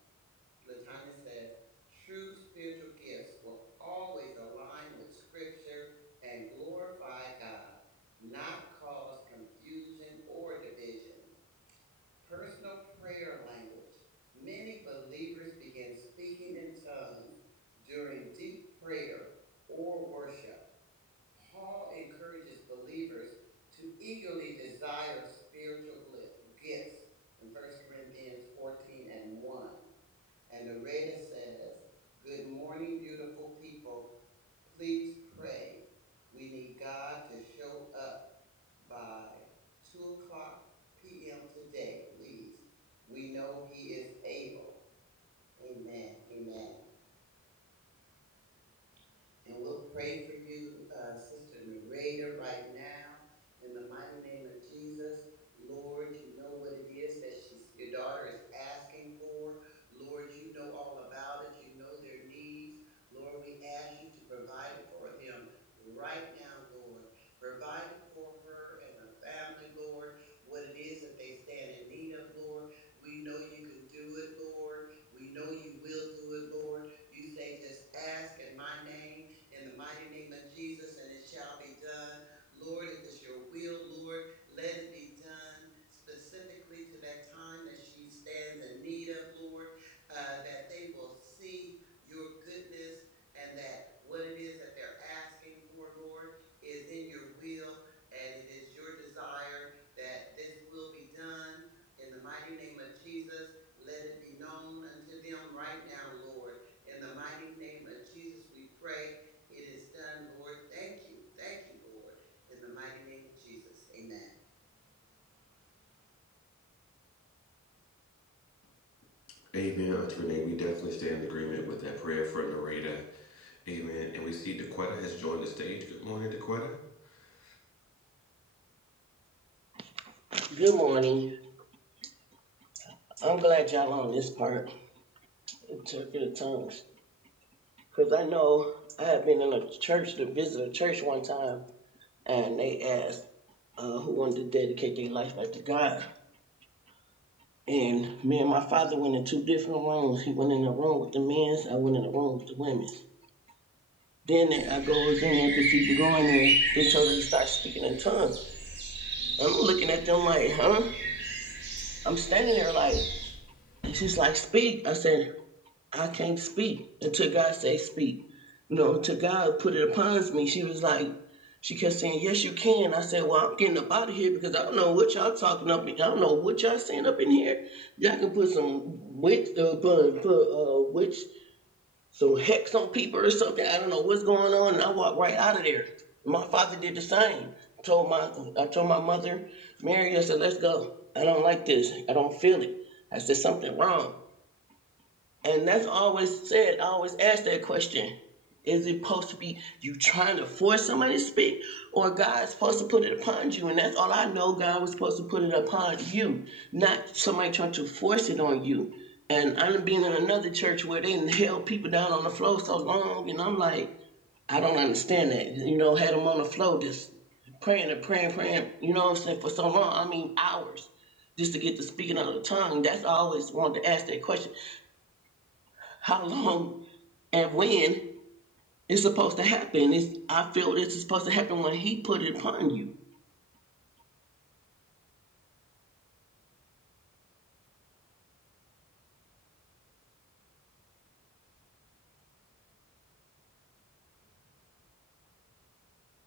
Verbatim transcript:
Latanya says, true spiritual gifts will always align with Scripture and glorify God, not cause confusion or division. Personal prayer language. Many believers begin speaking in tongues during deep prayer or worship. Paul encourages believers to eagerly desire spiritual gifts in First Corinthians fourteen and one. And the reader says, good morning, beautiful people. Please pray. We need God to show up by two o'clock p m today, please. We know he is able. Amen. Amen. And we'll pray for you, uh, Sister Narrator, right now. In the mighty name of Jesus, Lord, you know what it is that she's, your daughter is asking for. Lord, you know all about it. You know their needs. Lord, we ask you to provide it for them right now, Lord. Provide it for her and her family, Lord. What it is that they stand in need of, Lord. We know you can do it, Lord. We know you will do it, Lord. You say just ask in my name, in the mighty name of Jesus, and it shall be done. Lord, if it's your will, Lord, let it be done specifically to that time that she stands in need of, Lord, uh, that they will see your goodness and that what it is that they're asking for, Lord, is in your will, and it is your desire that this will be done. In the mighty name of Jesus, let it be known unto them right now, Lord. In the mighty name of Jesus, we pray. It is done, Lord. Thank you. Thank you, Lord. In the mighty name of Jesus. Amen. Amen, Auntie Renee. We definitely stand in agreement with that prayer for Narita. Amen. And we see Dequetta has joined the stage. Good morning, Dequetta. Good morning. I'm glad y'all on this part, interpretive tongues, because I know I had been in a church to visit a church one time, and they asked uh, who wanted to dedicate their life back to God. And me and my father went in two different rooms. He went in the room with the men's, I went in the room with the women's. Then I goes in there to see to go in there. They told me to start speaking in tongues. I'm looking at them like, huh? I'm standing there like, she's like, speak. I said, I can't speak until God says speak. You know, until God put it upon me. She was like, she kept saying, yes, you can. I said, well, I'm getting up out of here because I don't know what y'all talking up. I don't know what y'all saying up in here. Y'all can put some witch, uh, put, put uh, witch, some hex on people or something. I don't know what's going on. And I walked right out of there. My father did the same. I told my, I told my mother, Mary, I said, let's go. I don't like this. I don't feel it. I said something wrong. And that's always said, I always ask that question. Is it supposed to be you trying to force somebody to speak, or God's supposed to put it upon you? And that's all I know. God was supposed to put it upon you, not somebody trying to force it on you. And I've been in another church where they held people down on the floor so long, and I'm like, I don't understand that. You know, had them on the floor just praying and praying, praying, you know what I'm saying, for so long. I mean, hours just to get to speaking of the tongue. That's I always wanted to ask that question. How long and when it's supposed to happen? It's, I feel this is supposed to happen when he put it upon you.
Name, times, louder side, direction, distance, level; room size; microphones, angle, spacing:
voice 1, 0.6-1.5 1.9-5.8 6.2-7.8 8.2-11.3 12.2-13.8 14.3-17.3 17.8-19.2 19.7-20.6 21.3-23.3 23.7-27.0 27.4-29.8 30.5-31.7 32.2-34.0 34.7-35.8 36.3-38.1 38.8-39.4 39.8-40.5 41.0-42.5 43.0-44.7 45.6-46.8 49.4-53.2 53.6-55.2 55.5-93.0 93.3-101.6 102.0-103.5 103.8-114.3, right 2 dB, 90° right, 3.3 m, -45 dB
voice 2, 119.5-126.8 127.1-127.6, left 1 dB, 80° left, 2.5 m, -35 dB
voice 3, 130.3-131.4 132.8-134.8 135.5-136.8 137.9-141.6 142.3-143.2 143.8-146.1 147.7-153.0 154.3-158.4 159.4-160.9 162.0-163.1 163.8-165.3 165.9-168.2 168.7-171.2 171.6-181.2 182.1-185.9 186.2-187.6 187.8-192.8 193.1-194.2 195.4-198.2 198.6-209.0 209.3-213.9 214.5-217.1 217.6-220.8 221.4-224.8 225.8-226.8 227.3-228.1 228.9-232.9, right 3 dB, 25° right, 0.6 m, -27 dB
sound 1, 154.5-163.3, right 3 dB, 55° right, 2.0 m, -31 dB
sound 2, 159.2-164.3, left 1 dB, 40° left, 1.7 m, -45 dB
13.5 x 4.7 x 7.4 m
head